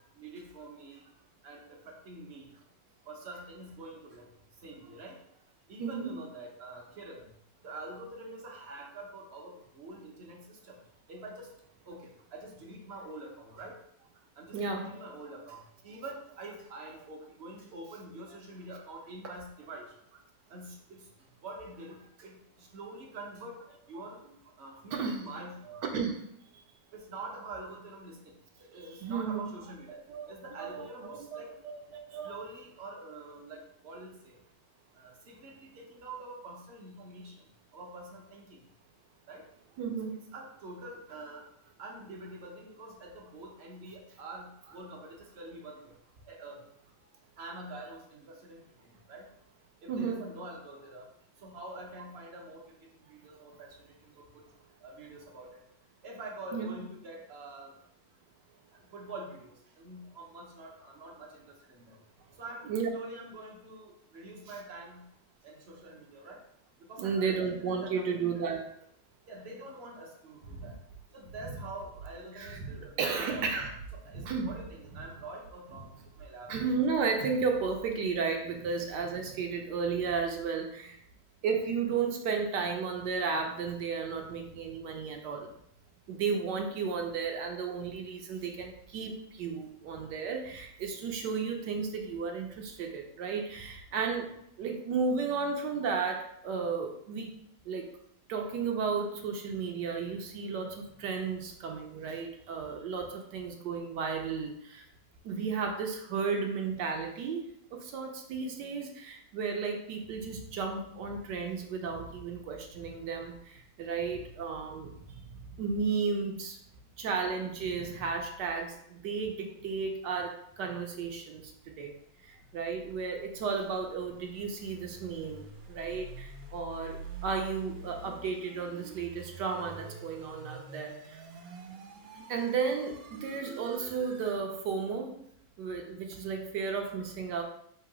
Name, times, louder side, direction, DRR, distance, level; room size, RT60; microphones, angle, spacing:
voice 1, 0.2-1.0 1.4-2.6 3.1-4.3 4.6-5.2 5.7-7.3 7.6-10.8 11.1-11.5 11.9-13.8 14.4-19.8 20.5-21.0 21.4-23.6 23.9-24.2 24.6-25.8 26.9-28.3 28.6-30.0 30.3-31.5 32.2-34.3 35.0-37.4 37.7-38.6 39.3-39.4 40.3-41.4 41.8-45.9 46.3-46.6 47.4-49.2 49.8-51.1 51.4-52.6 52.9-54.4 54.8-55.6 56.0-57.7 58.9-62.0 62.4-65.0 65.4-66.4 66.9-68.1 69.3-70.8 71.1-73.7 73.9-76.5 131.3-131.6, right 2 dB, 50° right, 0 dB, 0.8 m, -46 dB
voice 2, 5.8-6.1 14.5-15.0 24.0-24.1 24.9-25.3 25.6-26.3 29.0-29.6 29.9-30.3 30.6-30.9 31.1-32.4 39.8-40.2 49.9-50.3 53.4-53.5 56.5-56.8 62.7-62.9 67.0-68.7 70.5-70.7 72.3-72.7 73.0-73.7 74.1-74.5 76.5-81.0 81.4-85.5 86.1-97.3 97.6-97.9 98.3-104.9 105.2-115.2 115.6-116.6 117.0-121.9 122.2-131.2 132.1-135.2 135.6-137.4, right 5 dB, 75° right, 3 dB, 1.2 m, -34 dB
sound 1, 122.2-134.4, right 4 dB, 90° right, 1.4 m, -47 dB
3.6 x 2.9 x 4.8 m, 0.71 s
omnidirectional pair, 2.0 m